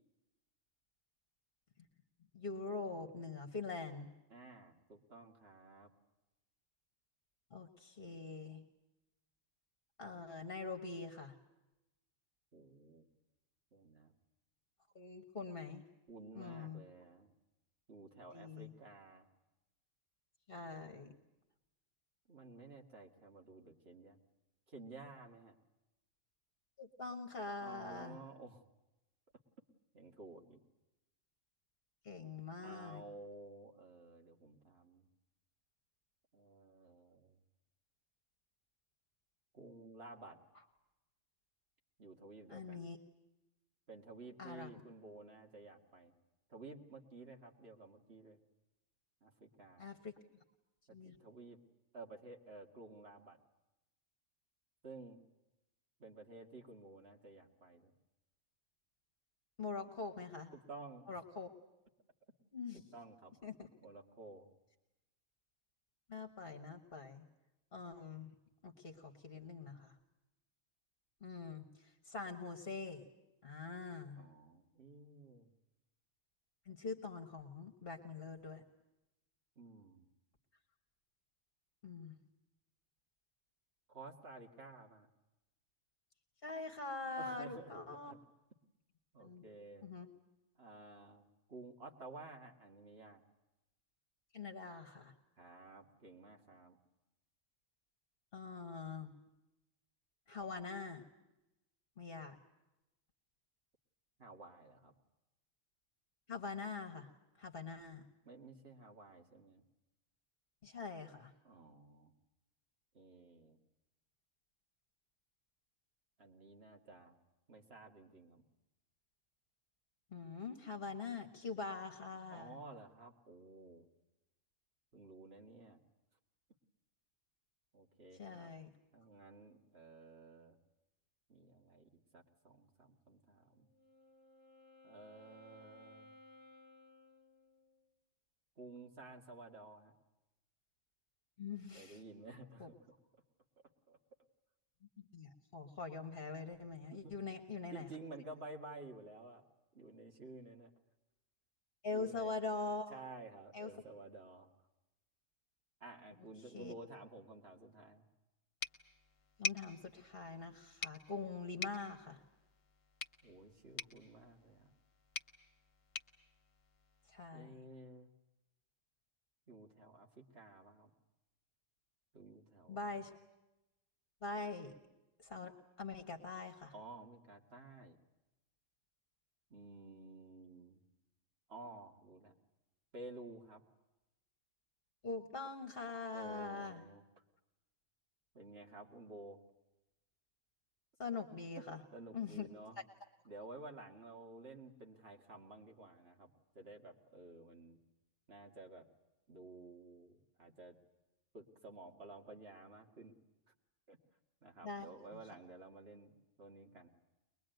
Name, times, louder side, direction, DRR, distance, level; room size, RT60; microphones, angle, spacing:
voice 1, 2.3-4.1 7.5-8.6 10.0-11.4 15.0-15.8 16.3-16.8 18.3-18.7 20.5-21.2 26.8-28.2 32.0-33.0 42.5-43.0 44.4-44.7 49.8-50.1 50.9-51.2 59.6-60.5 61.1-61.5 62.5-62.8 63.4-63.7 66.1-67.3 67.7-68.3 68.6-69.9 71.2-73.1 73.4-74.2 76.7-78.6 81.8-82.2 86.4-88.1 89.2-89.4 89.8-90.1 94.3-95.1 98.3-99.1 100.3-101.0 102.0-102.4 106.3-107.1 107.4-108.0 110.6-111.3 120.1-122.6 128.2-128.7 141.4-142.0 142.6-142.7 145.1-147.9 151.8-153.0 153.5-153.7 156.5-156.7 159.4-162.2 167.1-167.6 172.7-173.2 174.2-174.7 175.2-175.5 175.8-176.7 185.0-186.9 191.0-191.8 192.1-192.5 204.6-205.2, left 4 dB, 45° left, 6 dB, 1.8 m, -44 dB
voice 2, 4.3-5.9 12.5-13.1 13.7-14.1 16.1-17.3 17.9-19.3 22.3-24.2 24.7-25.5 27.6-28.6 29.9-30.6 32.6-35.1 36.3-37.4 39.5-40.4 42.0-42.8 43.9-46.1 46.5-48.4 49.2-49.9 50.9-51.6 51.9-53.4 54.8-55.2 56.0-57.9 60.5-61.2 62.7-63.3 63.8-64.5 74.2-75.5 79.6-80.1 83.9-85.1 87.2-88.2 89.1-89.9 90.6-93.2 95.4-96.8 104.2-104.9 108.2-109.6 111.4-112.1 112.9-113.6 116.2-117.2 117.5-118.5 122.3-123.9 124.9-125.8 127.7-128.5 128.9-130.6 131.3-133.7 134.8-136.1 138.6-139.9 141.7-142.8 143.9-144.0 146.9-147.1 147.7-149.5 149.7-150.7 151.9-152.3 152.9-154.5 155.8-158.0 163.2-164.7 167.3-168.1 169.5-170.9 172.1-172.9 176.7-178.0 179.5-180.8 181.5-182.3 182.9-183.6 186.1-187.0 188.3-189.4 191.6-192.8 193.2-197.8 198.3-198.9 199.3-200.8 201.3-203.1 203.9-204.0 204.4-206.9, right 2 dB, 50° right, 2 dB, 2.5 m, -53 dB
Wind instrument woodwind instrument, 133.5-137.9, left 2 dB, 20° right, 3.3 m, -61 dB
sound 1, 158.6-167.3, left 5 dB, 70° left, 1.4 m, -47 dB
23.0 x 22.0 x 9.2 m, 0.97 s
omnidirectional pair, 1.4 m